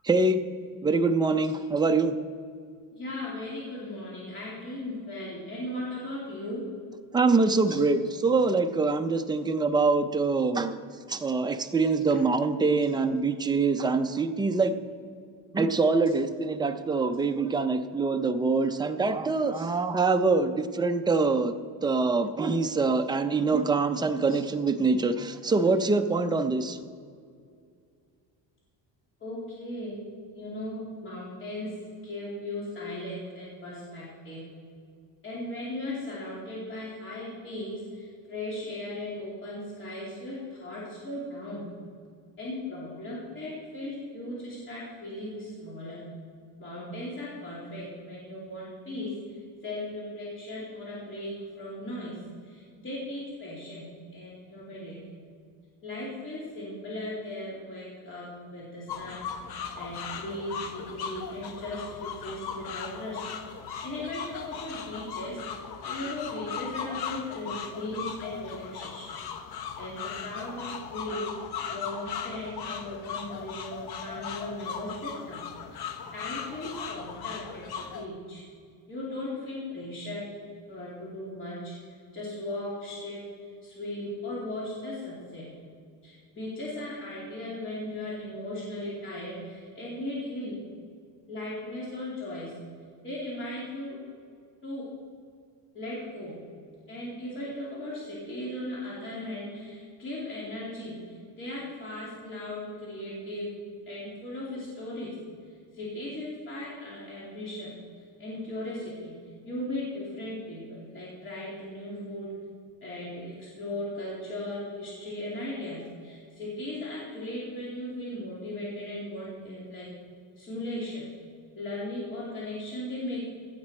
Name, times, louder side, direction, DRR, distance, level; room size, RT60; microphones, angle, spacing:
voice 1, 0.0-0.4 0.8-2.2 7.1-10.8 11.1-14.7 15.5-21.5 21.8-26.8, right 3 dB, 10° right, 7 dB, 0.3 m, -24 dB
voice 2, 2.9-6.6 7.7-7.8 19.5-19.6 24.3-24.4 29.2-30.0 30.3-31.7 32.0-34.4 35.2-41.6 42.4-46.0 46.6-51.3 51.6-52.1 52.4-53.9 54.1-54.9 55.8-59.2 59.5-69.1 69.8-71.2 71.7-75.4 75.7-75.9 76.1-78.4 78.9-80.2 80.7-83.2 83.6-85.4 86.0-90.6 91.3-92.5 93.0-94.0 94.6-94.8 95.7-96.3 96.9-103.5 103.9-105.1 105.7-107.7 108.2-109.1 109.4-112.3 112.8-119.9 120.4-121.0 121.5-123.3, left 1 dB, 25° left, -7 dB, 2.7 m, -37 dB
sound 1, 58.9-78.1, left 7 dB, 60° left, 1.1 m, -38 dB
15.5 x 8.9 x 4.3 m, 2.2 s
cardioid pair, 150°, 43 cm